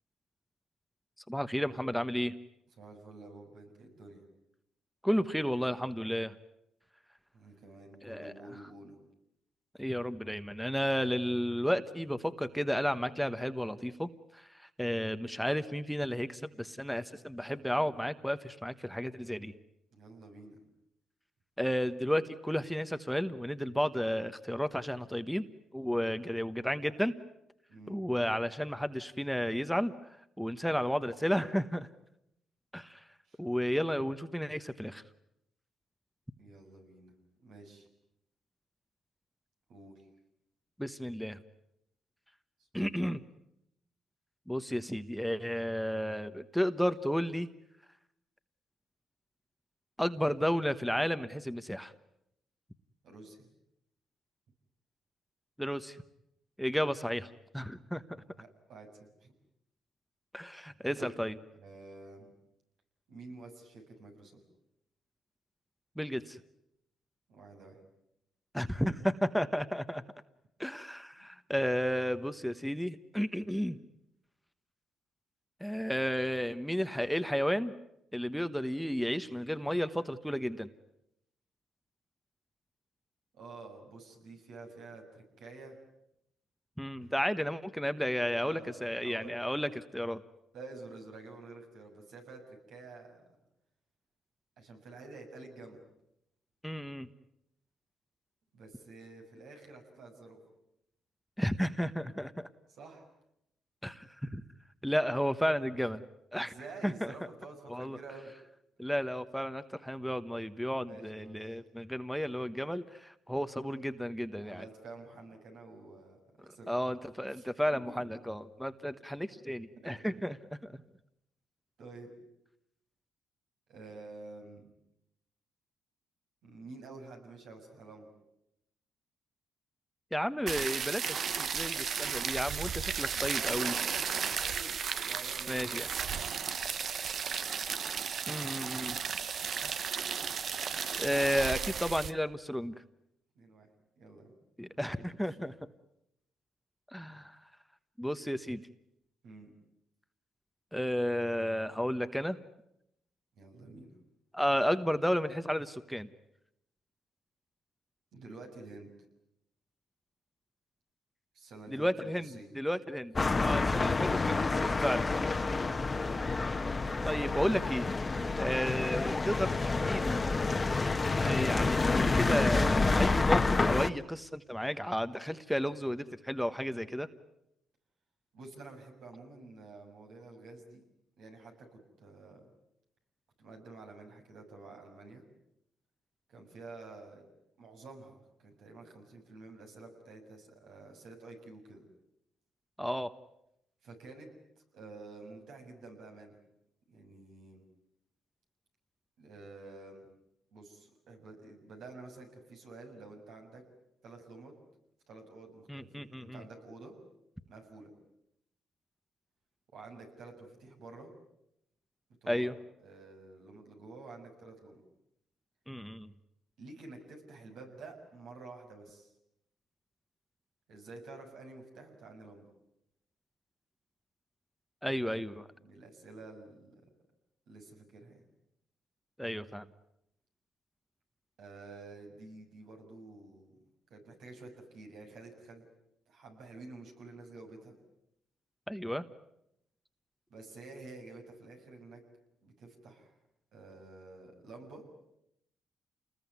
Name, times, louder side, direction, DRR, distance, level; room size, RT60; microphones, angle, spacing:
voice 1, 1.3-2.3 5.0-6.3 8.0-8.3 9.8-19.5 21.6-25.4 25.7-27.1 27.9-29.9 30.4-31.9 32.7-33.0 33.4-35.0 40.8-41.4 42.7-43.2 44.5-47.5 50.0-51.9 55.6-56.0 56.6-58.0 60.3-61.4 66.0-66.4 68.5-70.0 70.6-73.8 75.6-77.7 78.1-80.7 86.8-90.2 96.6-97.1 101.4-102.5 103.8-104.4 104.8-106.0 106.3-106.5 106.8-107.1 107.7-108.0 108.8-114.6 116.7-120.4 120.6-120.7 130.1-133.7 135.5-135.9 138.3-139.0 139.6-139.8 140.7-142.8 144.6-145.5 146.9-147.4 148.0-148.6 150.7-152.4 154.3-156.1 161.7-165.1 167.0-167.9 168.4-170.2 171.2-177.1 192.8-193.1 205.7-206.4 212.3-212.5 215.7-216.1 224.8-225.4 229.2-229.7 238.7-239.0, equal, ahead, 10 dB, 1.1 m, -33 dB
voice 2, 2.8-4.2 7.3-9.0 19.9-20.6 27.7-28.0 33.2-33.4 36.4-37.1 37.4-37.9 39.7-40.1 53.0-53.5 58.2-59.3 61.0-61.1 61.5-62.3 63.1-64.4 67.3-67.8 71.1-71.3 83.3-85.8 88.4-89.7 90.5-93.2 94.6-95.8 98.5-100.4 102.7-103.1 106.4-108.3 110.8-111.6 114.4-116.7 117.3-118.0 119.8-120.0 121.8-122.1 123.7-124.7 126.4-128.1 133.1-136.5 143.3-143.7 144.0-144.3 149.2-149.5 153.4-154.0 158.1-158.9 161.3-162.5 168.0-168.4 178.3-180.8 181.2-182.5 183.4-185.2 186.3-187.3 187.6-191.8 193.8-194.3 194.7-196.4 196.9-197.6 199.2-200.1 200.5-203.6 204.0-204.5 205.1-206.9 207.5-207.9 209.7-211.1 212.2-214.8 216.6-219.1 220.7-222.5 224.9-226.8 227.5-228.2 231.4-233.5 233.9-235.6 236.1-237.8 240.3-242.0 242.4-243.1 243.5-244.8, right 3 dB, 75° right, 3 dB, 6.9 m, -50 dB
sound 1, 130.5-142.1, right 7 dB, 55° right, 1.0 m, -34 dB
sound 2, 163.2-173.9, left 3 dB, 25° left, 1.3 m, -29 dB
28.5 x 20.5 x 9.5 m, 0.81 s
cardioid pair, 90°, 0 cm